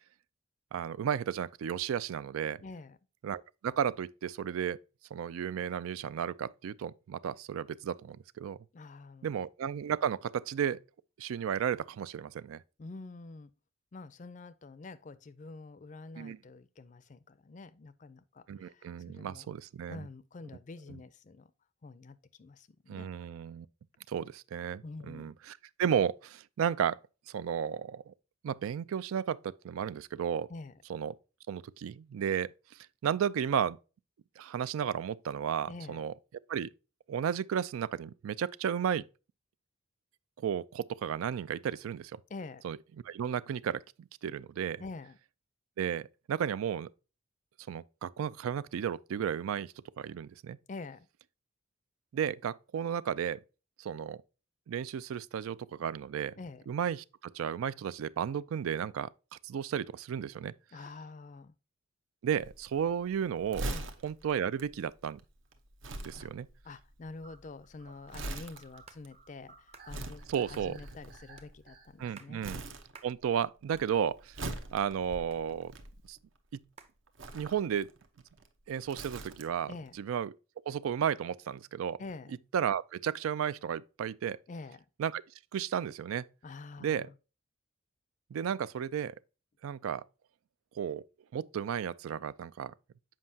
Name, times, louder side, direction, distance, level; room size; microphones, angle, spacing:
voice 1, 0.7-2.6 3.2-4.8 5.1-8.6 9.2-10.8 11.2-12.6 16.2-16.4 18.5-20.1 20.9-21.0 22.9-23.7 24.1-27.0 27.3-28.1 28.4-30.5 30.9-31.1 31.5-32.5 33.0-33.8 34.4-36.1 36.5-36.7 37.1-39.0 40.4-42.2 42.6-42.8 43.0-43.8 44.2-44.8 45.8-46.9 47.7-50.6 52.1-53.4 53.8-54.2 54.7-56.3 56.7-60.5 62.2-63.7 64.0-65.2 66.0-66.5 70.3-70.8 72.0-72.6 73.0-74.4 74.7-75.7 76.1-76.2 76.5-76.6 77.3-77.9 78.7-79.7 80.0-80.3 80.7-82.0 82.5-84.4 85.0-85.2 85.5-86.2 86.8-87.1 88.3-89.2 89.6-90.0 90.8-91.0 91.3-92.7, right 8 dB, 90° right, 0.3 m, -33 dB
voice 2, 2.6-3.0 8.7-9.4 12.8-13.5 13.9-19.5 19.9-21.5 21.8-23.1 24.8-25.3 30.5-30.8 35.7-36.0 42.3-42.6 44.8-45.2 50.7-51.1 56.4-56.7 60.7-61.5 63.7-63.9 66.1-66.3 66.6-72.5 79.7-80.0 82.0-82.4 84.5-84.9 86.4-87.1, left 3 dB, 35° left, 0.4 m, -47 dB
Crumpling crinkling, 62.4-72.0 72.4-73.4 73.6-76.4 77.1-79.7 80.0-80.1, right 2 dB, 70° right, 0.9 m, -43 dB
sound 1, 62.9-63.2 63.5-63.6 63.9-64.0 64.9-65.1 67.2-72.1, right 4 dB, 45° right, 1.7 m, -58 dB
sound 2, 68.9-69.0 69.7-69.9 70.5-70.7 71.4-71.5 72.0-72.4 72.9-73.1 73.5-74.2 74.4-74.6 75.3-75.9 76.8-77.0, right 4 dB, 30° right, 0.6 m, -54 dB
7.5 x 5.2 x 2.7 m
head